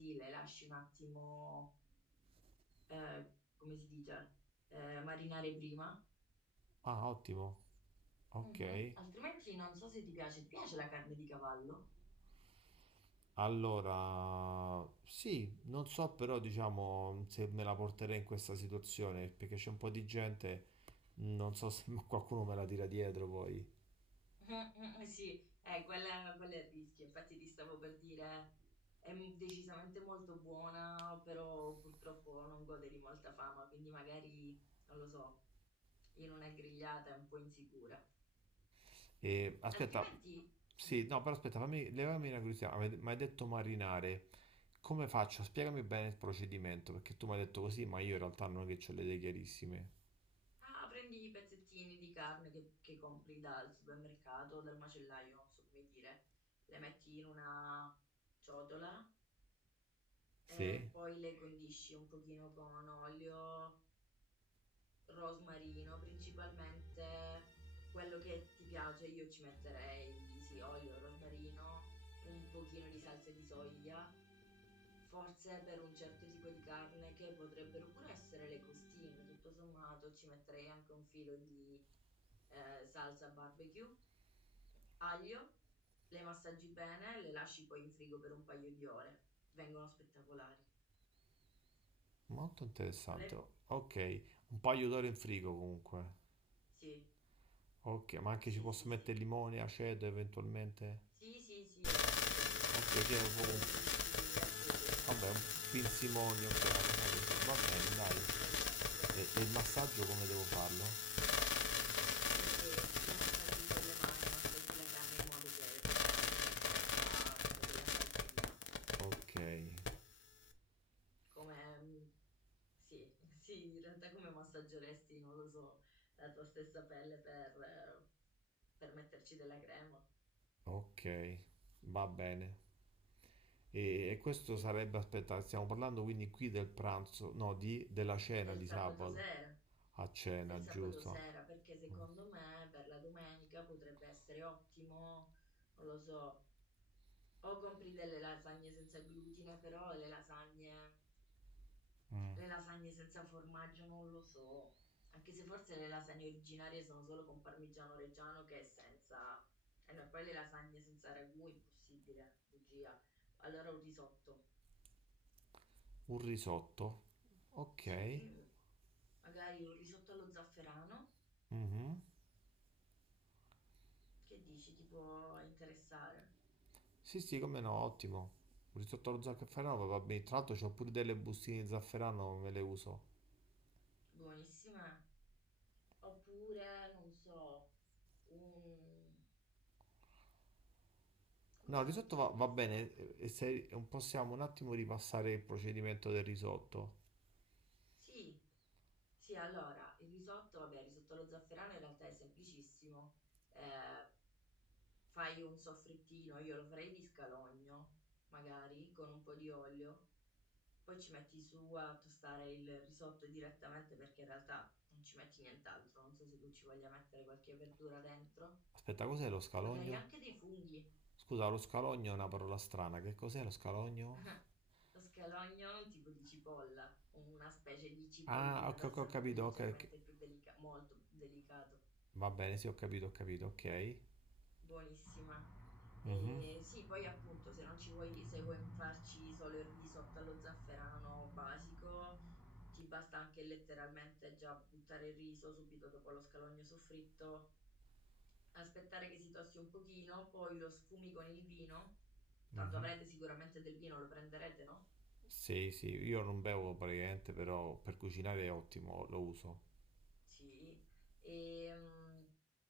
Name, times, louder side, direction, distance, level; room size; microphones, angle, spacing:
voice 1, 0.0-1.7 2.9-3.2 3.6-4.2 4.7-6.0 8.4-11.8 24.4-28.4 29.0-34.5 34.9-35.3 36.1-38.0 39.7-40.4 40.8-41.1 50.6-55.5 55.7-56.2 56.7-57.9 58.4-59.1 60.5-63.7 65.1-67.4 67.9-71.8 72.2-74.1 75.1-81.8 82.5-83.9 85.0-85.5 86.1-89.2 89.5-90.6 93.1-93.3 96.8-97.0 98.5-99.1 101.2-102.5 103.4-105.3 108.4-109.2 112.3-118.5 121.3-122.1 122.8-128.0 128.8-130.0 134.5-134.7 138.4-139.5 140.5-145.2 145.8-146.4 147.4-150.9 152.4-154.7 155.1-159.4 159.9-163.0 163.4-164.4 167.8-168.4 169.2-171.0 174.3-176.3 184.1-185.0 186.0-187.6 188.3-189.2 191.7-192.0 198.0-198.4 199.2-203.1 203.5-204.1 205.1-207.9 208.3-210.0 210.9-214.6 214.9-218.5 219.6-220.8 224.1-224.4 224.9-229.8 230.2-231.7 234.6-235.4 236.0-242.1 242.7-247.4 248.5-251.9 252.6-254.8 260.3-260.8 261.2-262.3, left 1 dB, 55° left, 4.5 m, -54 dB
voice 2, 6.8-7.6 8.3-8.9 12.4-12.9 13.4-23.7 38.8-40.1 40.8-49.9 60.5-60.9 92.3-96.1 97.8-101.1 102.7-103.6 105.0-108.3 109.1-111.0 113.0-113.3 119.0-119.9 130.7-131.5 131.8-132.6 133.2-133.4 133.7-139.2 139.9-141.2 141.9-142.0 152.1-152.4 166.1-167.0 167.3-168.3 171.5-172.1 177.0-178.3 178.7-183.0 190.1-190.3 191.6-196.9 218.9-220.0 221.3-224.3 228.3-229.9 232.1-234.0 236.0-236.5 252.5-252.9 255.2-259.6, right 4 dB, 30° right, 0.3 m, -44 dB
sound 1, 65.6-69.1 69.5-75.1 75.5-79.4, right 1 dB, 40° left, 1.6 m, -59 dB
sound 2, 101.8-119.4 119.8-119.9, left 6 dB, 85° left, 0.7 m, -40 dB
sound 3, 235.0-242.8, equal, 15° left, 1.6 m, -57 dB
10.5 x 4.1 x 3.5 m
head